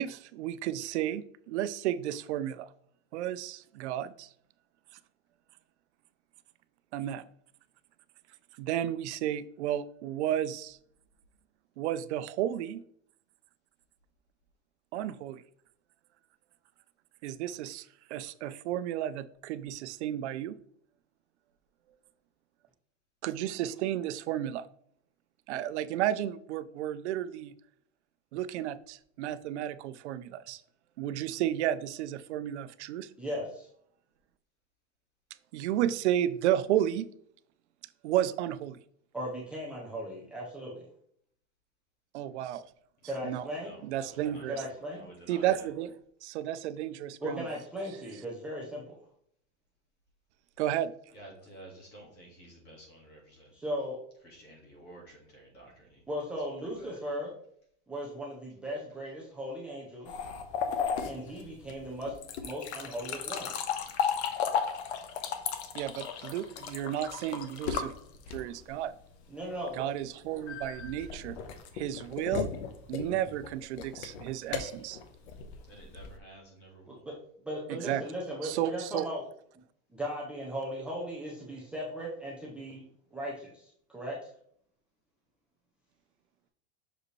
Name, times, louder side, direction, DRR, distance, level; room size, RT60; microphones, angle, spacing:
voice 1, 0.0-2.7 3.1-4.3 6.9-7.2 8.6-10.8 11.8-12.8 14.9-15.4 17.2-20.6 23.2-24.6 25.5-27.5 28.3-30.6 31.0-33.1 35.5-37.1 38.0-38.8 42.1-42.6 43.2-43.4 43.8-44.6 45.3-45.9 46.2-47.5 50.6-50.9 65.7-67.9 68.3-68.9 69.7-71.4 71.7-72.5 72.9-75.0 77.7-78.0 78.4-79.1, right 11 dB, 85° right, 14 dB, 0.6 m, -32 dB
voice 2, 33.2-33.7 39.1-40.9 43.1-43.8 44.5-45.0 47.2-49.0 53.5-54.0 56.1-57.3 57.9-60.2 61.0-63.5 69.3-69.9 76.9-77.1 77.4-79.2 79.9-82.8 83.1-84.3, equal, 5° right, -4 dB, 0.5 m, -37 dB
voice 3, 43.6-44.6 45.0-45.7 51.1-53.5 54.2-56.0 56.6-57.0 60.0-60.3 75.6-77.1, right 1 dB, 30° left, -1 dB, 2.1 m, -52 dB
sound 1, 60.1-68.7 70.5-76.2, left 7 dB, 80° left, 1.1 m, -35 dB
6.5 x 5.0 x 3.1 m, 0.64 s
supercardioid pair, 175°, 33 cm